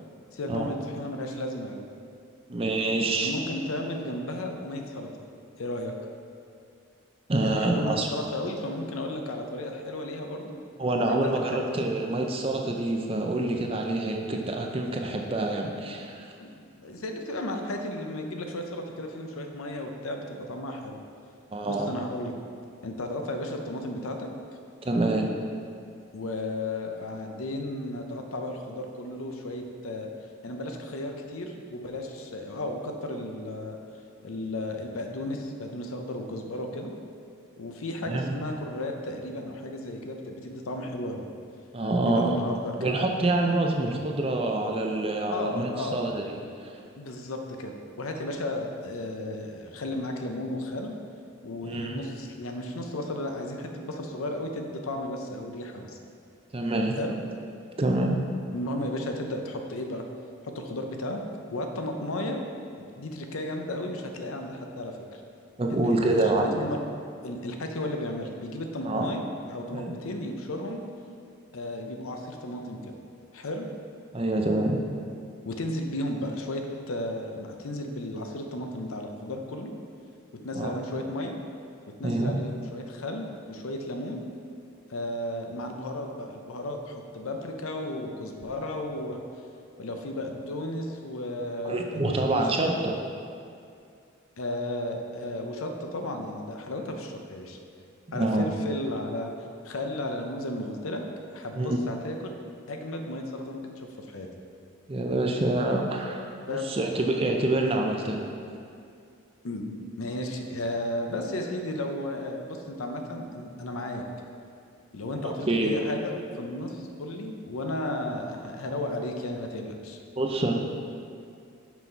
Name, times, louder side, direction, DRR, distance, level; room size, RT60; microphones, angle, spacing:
voice 1, 0.3-1.8 3.1-5.1 5.6-6.0 7.4-10.6 11.0-11.6 16.4-21.0 21.6-22.4 22.8-24.3 26.1-30.1 30.4-33.8 34.2-36.9 37.6-41.3 42.0-42.9 45.3-46.0 47.0-50.9 51.4-56.0 57.0-57.2 58.5-60.1 60.4-61.2 61.5-62.4 62.8-65.0 65.8-66.8 67.2-70.8 71.5-72.9 73.3-73.7 75.4-79.7 80.3-81.4 82.0-84.3 84.9-89.2 89.8-92.8 94.4-97.6 98.1-99.3 99.6-101.0 101.3-102.3 102.7-104.3 106.5-106.8 109.4-114.0 114.9-120.0, left 1 dB, 75° left, 4 dB, 0.7 m, -34 dB
voice 2, 2.5-3.3 7.3-8.1 10.8-16.3 21.5-21.9 24.8-25.3 38.1-38.4 41.7-42.4 42.8-46.8 51.6-52.0 56.5-57.0 57.8-58.2 65.6-66.6 68.8-69.1 69.7-69.9 74.1-74.8 80.6-80.8 82.0-82.4 91.6-93.0 98.1-98.5 101.5-101.8 104.9-108.2 115.2-115.8 120.2-120.5, right 2 dB, 25° right, 2 dB, 0.5 m, -26 dB
6.0 x 5.4 x 4.5 m, 2.4 s
head